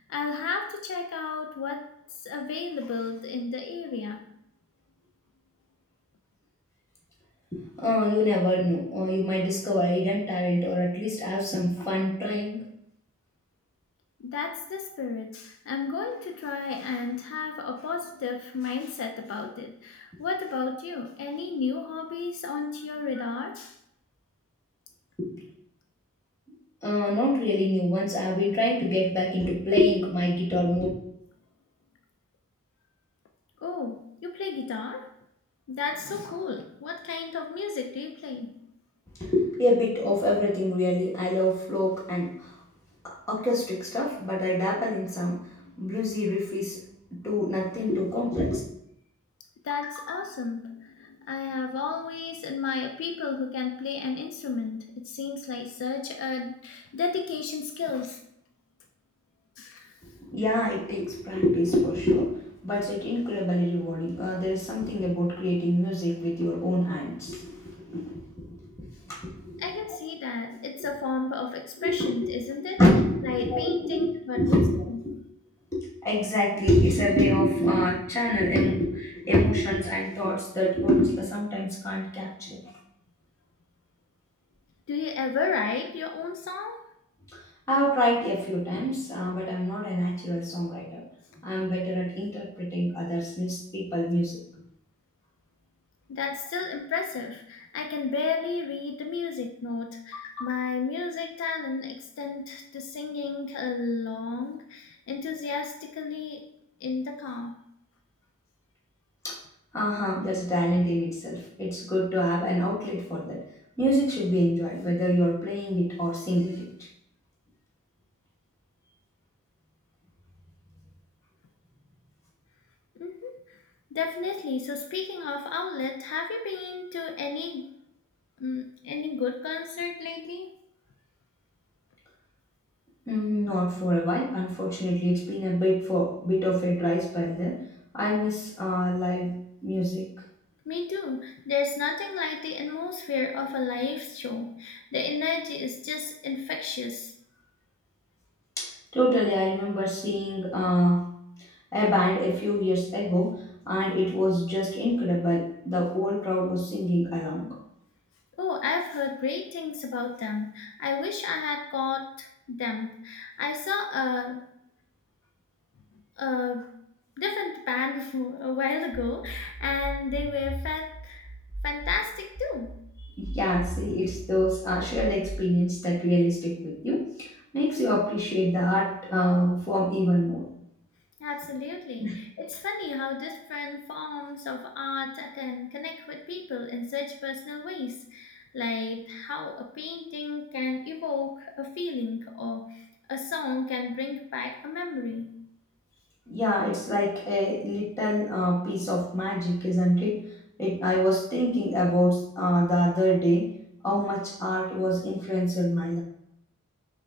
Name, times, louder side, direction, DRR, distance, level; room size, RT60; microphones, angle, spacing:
voice 1, 0.0-1.8 2.2-4.2 14.2-23.8 33.6-35.1 35.7-38.5 49.6-58.2 59.6-59.9 69.6-72.8 73.2-74.6 74.9-75.0 78.6-78.7 84.9-86.8 96.1-106.4 106.8-107.6 123.0-123.6 123.9-127.6 128.4-130.5 140.7-147.1 158.4-164.4 166.2-166.7 167.2-171.3 171.6-172.7 181.2-195.3, left 5 dB, 65° left, 3 dB, 0.3 m, -32 dB
voice 2, 7.5-12.6 25.2-25.3 26.8-30.9 39.2-42.5 43.0-45.4 45.8-46.8 47.1-48.6 60.3-62.3 62.6-68.6 69.1-69.6 71.8-72.3 72.8-74.1 74.3-74.8 75.7-82.6 87.7-91.0 91.4-94.4 109.2-109.4 109.7-113.4 113.8-116.7 133.1-137.6 137.9-139.4 139.6-140.0 148.6-151.0 151.7-153.4 153.6-157.5 173.2-180.5 182.0-182.2 196.3-200.2 200.6-203.5 203.8-206.0, left 1 dB, 15° left, -6 dB, 1.1 m, -26 dB
sound 1, 168.9-171.9 172.3-175.4, right 1 dB, 30° right, 0.5 m, -37 dB
5.0 x 3.2 x 2.2 m, 0.75 s
head